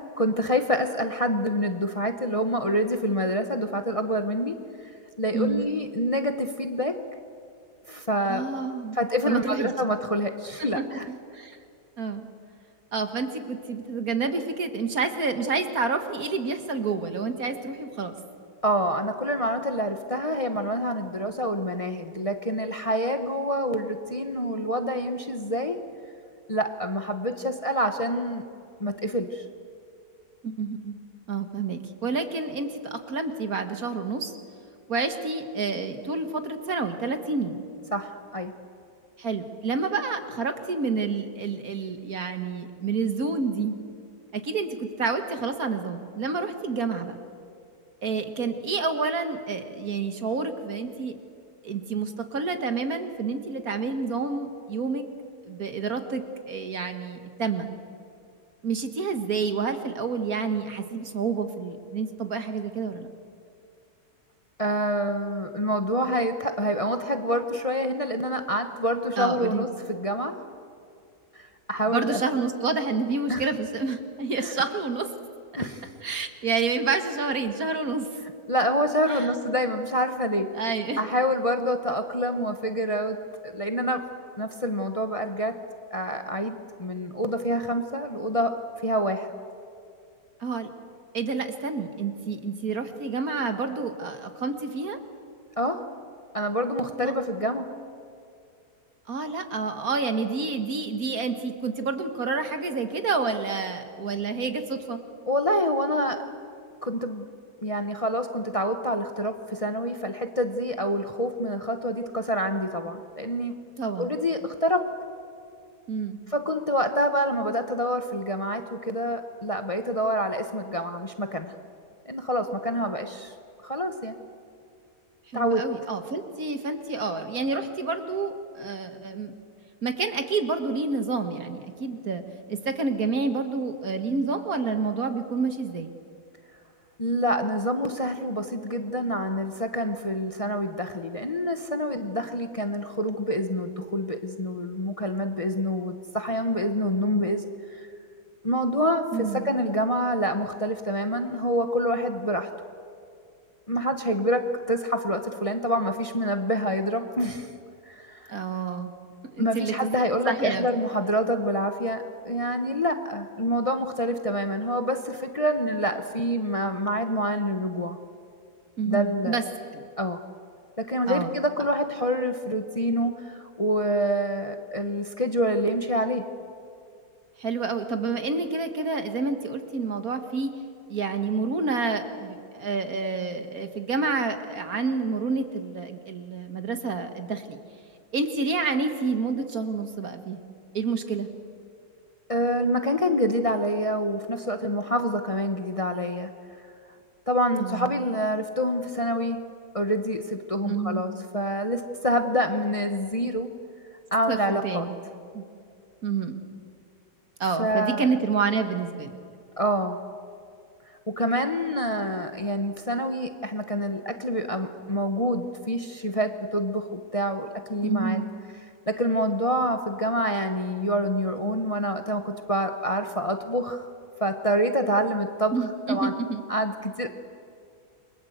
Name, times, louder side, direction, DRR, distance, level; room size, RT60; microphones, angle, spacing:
voice 1, 0.0-4.6 5.2-6.9 7.9-8.4 8.9-11.1 18.6-25.8 26.5-28.4 28.8-29.4 37.9-38.5 64.6-70.3 71.3-72.2 73.3-73.4 74.4-74.5 75.5-75.9 78.5-80.5 81.0-83.2 83.4-84.0 84.4-85.5 85.9-88.5 88.8-89.3 95.6-95.9 96.3-97.7 105.3-106.2 106.8-107.3 107.6-113.5 114.0-114.8 116.3-121.5 122.1-123.3 123.6-124.1 125.3-125.6 137.0-147.4 147.7-147.9 148.4-152.5 153.7-157.5 157.9-158.4 159.4-168.0 168.9-169.4 170.0-170.2 170.8-176.2 192.3-196.3 197.3-199.4 199.7-203.5 204.1-204.9 207.6-208.1 209.6-210.0 211.1-218.2 218.9-223.9 224.2-225.5 225.9-226.1 226.5-227.1, equal, 25° left, 6 dB, 1.1 m, -27 dB
voice 2, 5.3-5.7 8.3-9.0 9.3-9.7 10.6-11.6 12.0-12.3 12.9-18.1 30.4-31.0 31.3-34.3 34.9-37.6 39.2-43.7 44.3-47.2 48.0-51.1 51.6-55.1 55.4-57.7 58.6-63.1 69.2-69.7 71.9-75.1 76.0-78.1 79.1-79.2 80.5-81.0 90.4-90.7 91.1-95.0 97.0-97.1 99.1-105.0 113.8-114.1 115.9-116.2 125.3-129.3 129.8-132.2 132.5-135.9 149.1-149.5 158.3-158.9 159.3-159.7 160.3-160.7 168.8-169.4 169.7-169.8 171.1-171.3 177.4-180.5 180.9-187.6 188.1-190.4 190.7-191.3 197.6-198.0 200.6-201.0 204.3-204.9 205.3-205.4 206.0-206.3 207.4-209.2 217.8-218.3 225.5-226.4, right 4 dB, 60° right, 7 dB, 2.1 m, -29 dB
29.0 x 23.0 x 8.1 m, 2.4 s
omnidirectional pair, 1.7 m